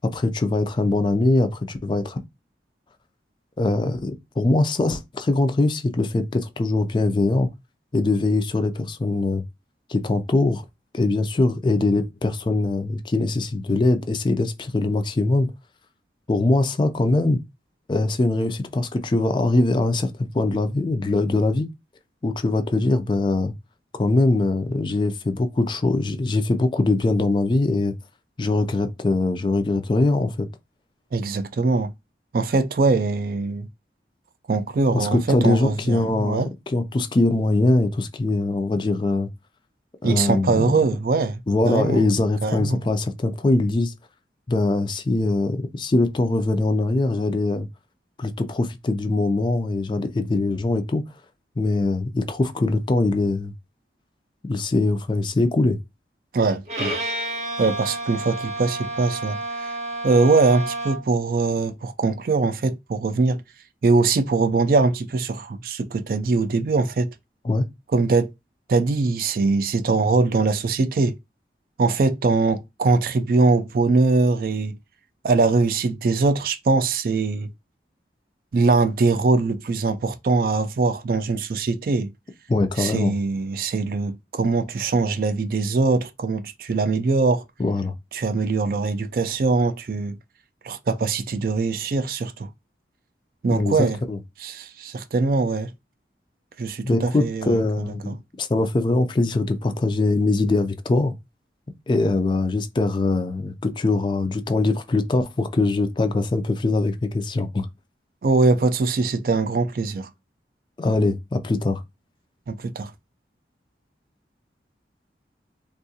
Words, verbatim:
Après, tu vas être un bon ami. Après, tu vas être... Euh, pour moi, ça, c'est une très grande réussite, le fait d'être toujours bienveillant et de veiller sur les personnes euh, qui t'entourent. Et bien sûr, aider les personnes euh, qui nécessitent de l'aide, essayer d'inspirer le maximum. Pour moi, ça, quand même, euh, c'est une réussite parce que tu vas arriver à un certain point de la vie, de la, de la vie où tu vas te dire, ben, quand même, euh, j'ai fait beaucoup de choses, j'ai j'ai fait beaucoup de bien dans ma vie et je regrette, euh, je regrette rien, en fait. Exactement. En fait, ouais, et pour conclure, Parce que en tu as fait, on des gens qui revient, ouais. ont, qui ont tout ce qui est moyen et tout ce qui est, on va dire, euh, Ils sont pas euh, heureux, ouais, voilà, et carrément, ils arrivent par carrément. exemple à un certain point, ils disent, bah, si, euh, si le temps revenait en arrière, j'allais euh, plutôt profiter du moment et j'allais aider les gens et tout. Mais euh, ils trouvent que le temps, il est, il s'est, enfin, il s'est écoulé. Ouais, ouais. Ouais, parce qu'une fois qu'il passe, il passe, ouais. Euh, ouais, un petit peu pour, euh, pour conclure, en fait, pour revenir, et aussi pour rebondir un petit peu sur ce que tu as dit au début, en fait. Ouais, Comme tu as dit, c'est, c'est ton rôle dans la société. En fait, en contribuant au bonheur et à la réussite des autres, je pense que c'est l'un des rôles le plus importants à avoir dans une société. ouais, carrément. C'est, c'est le comment tu changes la vie des autres, comment tu, tu l'améliores, Voilà. tu améliores leur éducation, tu, leur capacité de réussir surtout. Donc ouais, Exactement. certainement, ouais, je suis tout Ben, à fait, écoute, ouais, euh, d'accord. ça m'a fait vraiment plaisir de partager mes idées avec toi. Et euh, bah, j'espère euh, que tu auras du temps libre plus tard pour que je t'agace un peu plus avec mes questions. Oh, ouais, pas de souci, c'était un grand plaisir. Allez, à plus tard. À plus tard.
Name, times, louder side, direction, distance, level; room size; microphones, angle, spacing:
voice 1, 0.1-2.2 3.6-7.5 7.9-9.4 9.9-10.6 10.9-15.5 16.3-17.4 17.9-21.7 22.2-23.5 24.0-27.9 28.4-30.5 34.9-39.3 40.0-40.7 41.5-43.9 44.5-47.7 48.2-51.0 51.6-53.5 54.5-55.8 67.4-67.7 82.5-83.1 87.6-87.9 93.5-94.2 96.8-101.1 101.9-107.7 110.8-111.8, left 2 dB, 25° left, 0.3 m, -22 dB
voice 2, 31.1-31.9 32.3-33.7 34.5-36.5 40.0-42.1 42.4-42.8 56.3-57.0 57.6-59.7 60.0-63.4 63.8-67.1 67.9-68.3 68.7-71.1 71.8-74.8 75.2-77.5 78.5-82.1 82.8-87.4 88.1-90.2 90.6-92.5 93.4-94.0 94.4-95.7 96.6-97.6 98.1-98.2 108.2-110.1 112.5-112.9, right 3 dB, 50° right, 0.3 m, -22 dB
Bowed string instrument, 56.7-61.2, right 2 dB, 35° right, 0.7 m, -30 dB
3.5 x 2.3 x 2.7 m
head